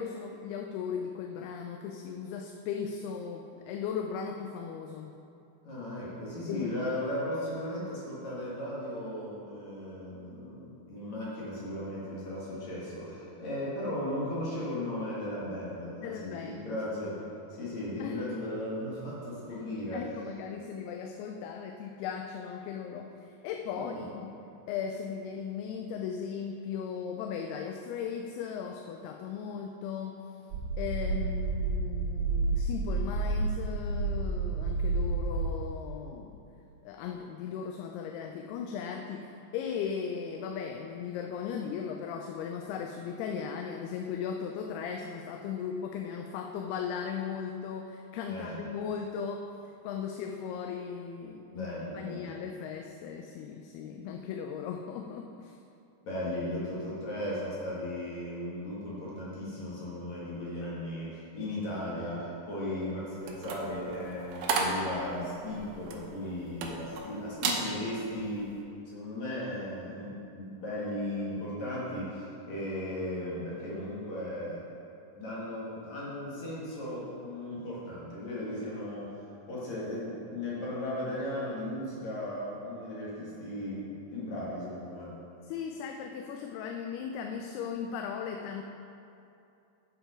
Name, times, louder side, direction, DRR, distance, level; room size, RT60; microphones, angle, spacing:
voice 1, 0.0-5.2 6.5-6.8 16.0-17.2 18.0-18.2 19.5-19.6 19.9-30.2 30.8-36.4 36.8-49.5 49.8-51.7 51.9-55.6 85.4-88.6, left 7 dB, 90° left, 3 dB, 2.6 m, -37 dB
voice 2, 5.6-17.2 17.5-20.2 23.8-24.1 48.3-48.6 51.5-52.3 56.1-68.6 68.9-74.6 75.2-79.1 79.5-85.1, left 1 dB, 55° left, -7 dB, 2.8 m, -36 dB
sound 1, 30.5-35.5, right 3 dB, 90° right, 1.4 m, -30 dB
sound 2, 63.2-67.0 67.3-67.7 68.1-68.4, right 4 dB, 75° right, 1.9 m, -33 dB
7.8 x 7.5 x 5.1 m, 2.7 s
omnidirectional pair, 4.5 m